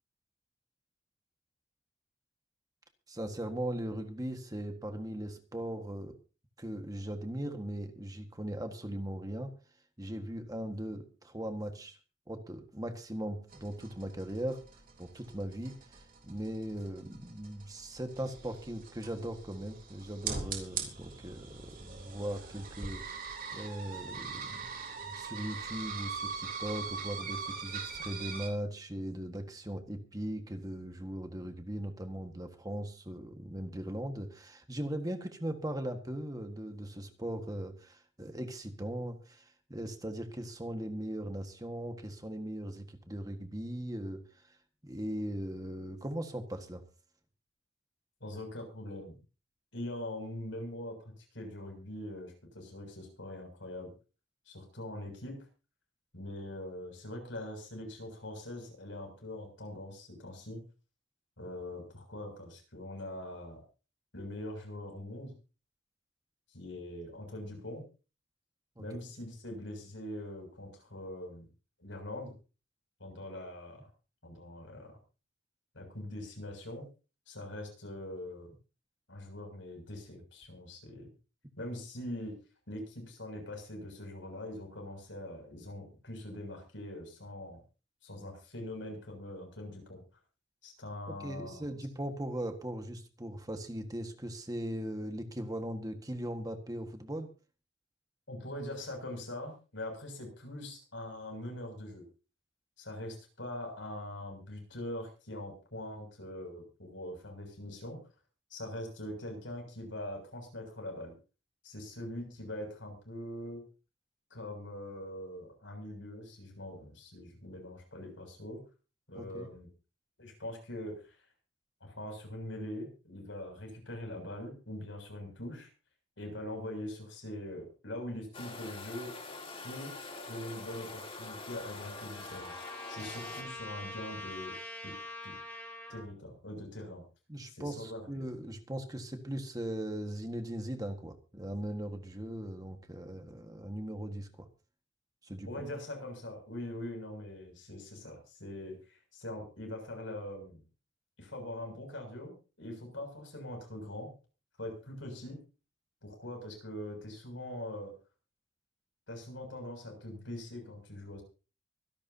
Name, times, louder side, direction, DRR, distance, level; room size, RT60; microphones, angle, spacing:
voice 1, 3.1-6.1 6.6-9.5 10.0-12.0 12.3-14.6 15.0-23.1 23.5-24.7 25.1-44.6 44.8-46.8 68.8-68.9 91.1-97.3 119.1-119.5 137.3-144.5 145.2-145.5, right 1 dB, 20° right, 6 dB, 1.6 m, -39 dB
sound 1, 13.5-28.5, right 5 dB, 45° right, 3.6 m, -41 dB
voice 2, 48.2-49.2 49.7-53.9 54.5-55.4 56.1-60.6 61.4-63.6 64.1-65.3 66.5-67.8 68.8-71.5 71.8-72.3 73.0-73.8 74.2-74.9 75.7-76.9 77.3-78.5 79.1-81.1 81.6-82.3 82.7-87.6 88.0-90.0 90.6-91.7 98.3-102.0 102.8-108.0 108.5-111.1 111.6-113.6 114.3-118.6 119.1-119.7 120.2-121.2 121.8-125.7 126.2-129.1 129.6-129.9 130.3-132.5 132.9-134.5 134.8-134.9 135.2-135.3 135.9-137.0 137.5-138.2 145.5-150.6 151.2-154.1 154.6-155.4 156.0-157.9 159.1-161.2, left 1 dB, 75° left, 3 dB, 7.0 m, -42 dB
sound 2, 128.3-133.4, left 3 dB, 30° left, 2.2 m, -45 dB
Trumpet, 130.9-136.1, left 2 dB, 10° left, 3.7 m, -45 dB
24.5 x 11.5 x 2.8 m, 0.34 s
head